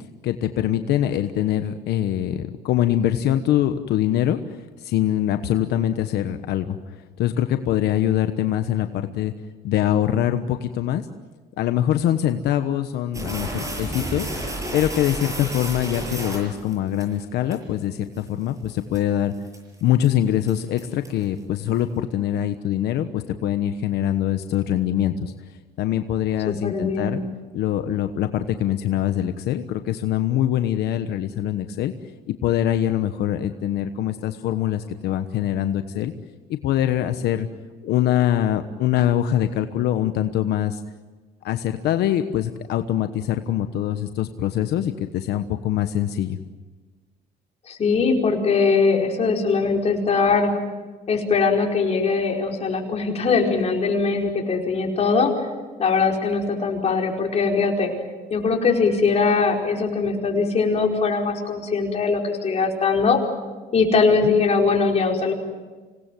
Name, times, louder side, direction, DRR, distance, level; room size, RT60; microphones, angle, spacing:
voice 1, 0.2-4.4 4.8-9.3 9.6-11.1 11.6-14.3 14.7-19.3 19.8-25.3 25.8-27.2 27.5-31.9 32.4-36.1 36.5-37.5 37.8-40.8 41.4-46.4, left 11 dB, 75° left, 8 dB, 1.2 m, -23 dB
sound 1, 13.1-17.0 17.5-17.6 18.2-18.3 18.7-19.0 19.5-19.8 20.0-20.1 20.5-21.2, right 1 dB, 20° right, 7.9 m, -31 dB
voice 2, 26.5-27.2 47.7-50.5 51.1-55.3 55.8-57.9 58.3-63.2 63.7-65.3, left 4 dB, 40° left, 1 dB, 5.0 m, -21 dB
26.5 x 19.0 x 9.3 m, 1.3 s
cardioid pair, 110°, 17 cm